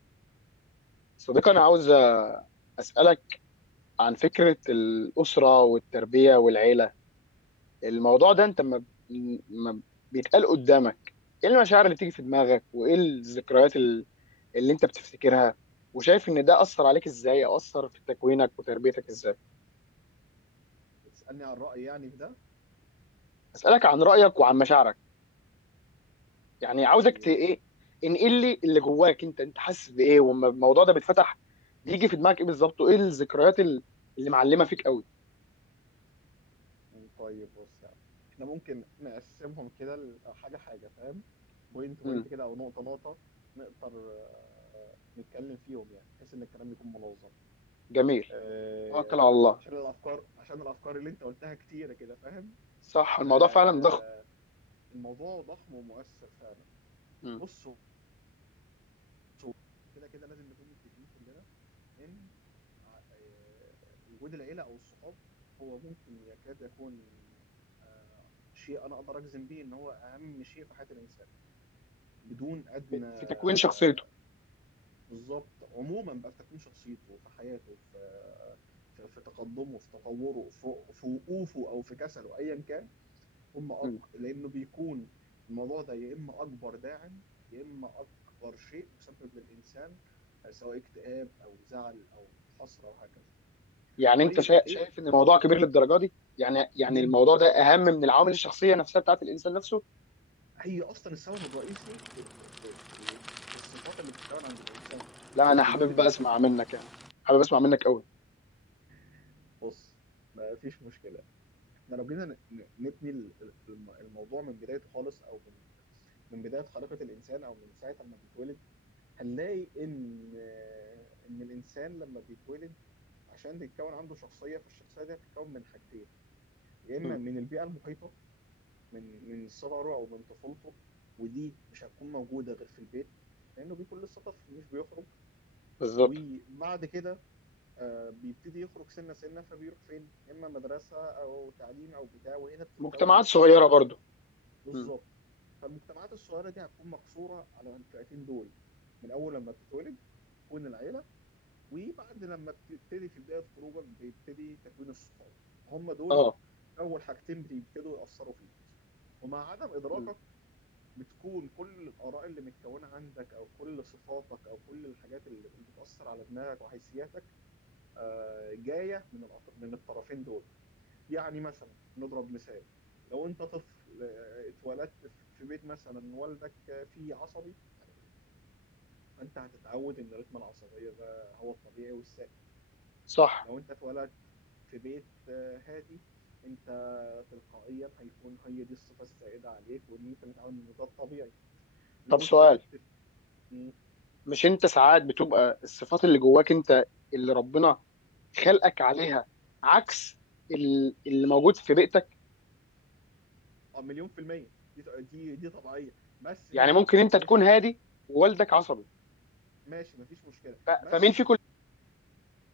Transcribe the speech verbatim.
صديقي، أنا عاوز أسألك عن فكرة الأسرة والتربية والعيلة. الموضوع ده أنت ما ما بيتقال قدامك، إيه المشاعر اللي بتيجي في دماغك وإيه الذكريات ال- اللي أنت بتفتكرها؟ وشايف إن ده أثر عليك إزاي أو أثر في تكوينك وتربيتك إزاي؟ بتسألني عن رأيي يعني في ده؟ أسألك عن رأيك وعن مشاعرك. يعني عاوزك ت يعني إيه، انقل لي اللي جواك، أنت أنت حاسس بإيه وما الموضوع ده بيتفتح، بيجي في دماغك إيه بالظبط، وإيه الذكريات ال- اللي معلمة فيك قوي؟ طيب بص يعني احنا ممكن نقسمهم كده ل- حاجة حاجة، فاهم؟ بوينت بوينت كده أو نقطة نقطة، نقدر آه، نتكلم فيهم يعني بحيث إن الكلام يكون منظم. جميل. توكل على آه، الله. عشان الأفكار عشان الأفكار اللي أنت قلتها كتيرة كده، فاهم؟ صح، الموضوع فعلا ضخم. فالموضوع ضخم ومؤثر فعلا. مم. بص، هو كده كده لازم نكون متفقين كلنا ان ع- آه، وجود العيله او الصحاب هو ممكن يكاد يكون آه، شيء انا اقدر اجزم بيه ان هو اهم شيء في حياه الانسان بدون في ادنى. في تكوين شخصيته. بالظبط، عموما بقى في تكوين شخصيته، في حياته، في في, في تقدمه، في تطوره، في, في وقوفه او في كسله ايا كان. هم مم. أك... لانه بيكون الموضوع ده يا اما اكبر داعم، يا اما اكبر شيء مسبب للانسان سواء اكتئاب او زعل او حسره وهكذا. يعني انت طيب شا- ايه؟ شايف ان الموضوع كبير للدرجه دي؟ يعني يعني الموضوع ده جدا. اهم من العوامل الشخصيه نفسها بتاعت الانسان نفسه؟ هي اصلا السبب الرئيسي في, في, في, في الصفات اللي بتتكون عند الانسان لا، انا بدون حابب بقى ال... اسمع منك، يعني حابب اسمع منك قوي. بص، ما فيش مشكله. احنا لو جينا ن- ن- نبني ال- الم- الموضوع من بدايته خالص، او من من بدايه خليقه الانسان، او من ساعه ما بيتولد، هنلاقي ان ان الانسان لما بيتولد عشان بيتكون عنده شخصيه، فالشخصيه دي بتتكون من حاجتين: يا اما مم. من البيئه المحيطه، من من صغره او من طفولته، ودي مش هتكون موجوده غير في البيت لانه بيكون لسه طفل مش بيخرج. بالظبط. وبعد كده آه، بيبتدي يخرج سنه سنه، فبيروح فين؟ يا اما مدرسه او تعليم او بتاع، وهنا بتتكون مجتمعات صغيره الشخصيه. برضو. مم. بالظبط. فالمجتمعات الصغيره دي هتكون مقصوره على الفئتين دول: من اول لما بتتولد تكون العيله، وبعد لما بتبتدي في بداية خروجك بيبتدي تكوين الصحاب. هم دول اه. أول حاجتين بيبتدوا يأثروا فيك. ومع عدم مم. إدراكك بتكون كل الآراء اللي متكونة عندك، أو كل صفاتك، أو كل الحاجات اللي اللي بتأثر على دماغك وحيثياتك آه، جاية من الأط- من الطرفين دول. يعني مثلا نضرب مثال: لو أنت طفل آه، اتولدت في في بيت مثلا والدك آه، فيه عصبي، فأنت هتتعود إن رتم العصبية ده هو الطبيعي والسائد. صح. لو انت اتولدت في بيت آه، هادي، انت تلقائيا هيكون هي دي الصفة السائدة عليك، وان انت متعود ان ده الطبيعي. طب لو سؤال، اتولدت في مم، مش انت ساعات بتبقى الصفات اللي جواك انت اللي ربنا خلقك عليها عكس ال- اللي موجود في بيئتك؟ اه مليون في المية. دي دي دي طبيعية. بس يعني مين ممكن انت مش تكون هادي ووالدك عصبي، ماشي، مفيش مشكلة. ف- فمين بس فيكم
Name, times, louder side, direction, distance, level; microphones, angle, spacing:
voice 1, 1.3-2.4 2.8-3.2 4.0-6.9 7.8-8.8 9.1-9.8 10.1-10.9 11.4-14.0 14.5-14.9 15.2-15.5 15.9-17.9 18.2-19.3 23.6-24.9 26.6-27.6 28.0-31.3 31.9-33.8 34.2-35.0 42.1-42.2 47.9-48.2 48.9-49.6 52.9-54.0 57.2-57.4 73.4-74.0 94.0-94.6 95.1-96.1 96.4-99.8 105.4-106.8 107.3-108.0 135.8-136.1 142.8-143.9 144.7-144.8 156.1-156.3 183.1-183.4 192.3-192.6 194.3-196.9 197.1-197.8 198.3-199.2 199.6-200.1 200.5-202.0 206.5-207.7 208.1-208.8 210.7-211.4, left 3 dB, 35° left, 0.7 m, -21 dB
voice 2, 21.2-22.4 26.9-27.4 36.9-37.9 38.4-41.2 41.7-43.2 43.5-47.3 48.3-52.6 53.2-54.2 54.9-56.6 57.4-57.8 59.4-59.5 59.9-61.4 62.0-62.3 62.8-63.7 64.1-65.2 65.6-67.3 67.8-68.2 68.6-71.3 72.2-74.1 75.1-78.6 79.0-82.9 83.5-85.1 85.5-87.2 87.5-88.1 88.4-90.0 90.4-93.2 94.2-94.8 96.9-97.2 100.5-103.2 103.5-105.1 105.4-106.4 108.9-109.9 110.3-111.2 111.9-115.6 116.3-118.6 119.2-122.7 123.3-126.1 126.8-128.1 128.9-130.8 131.2-133.1 133.6-135.1 136.0-137.2 137.8-143.2 144.6-145.0 145.6-148.5 149.0-150.0 150.5-151.0 151.7-155.3 155.7-156.2 156.8-158.5 159.2-160.2 161.0-167.2 167.9-170.5 171.1-172.6 173.1-177.5 179.2-182.3 183.4-184.1 184.7-186.0 186.4-191.3 192.1-192.6 193.5-193.8 198.4-198.5 203.7-204.5 204.8-205.9 206.2-206.8 207.1-207.3 209.7-211.1, right 2 dB, 50° right, 3.2 m, -43 dB
sound 1, 101.3-107.1, equal, ahead, 6.6 m, -48 dB
head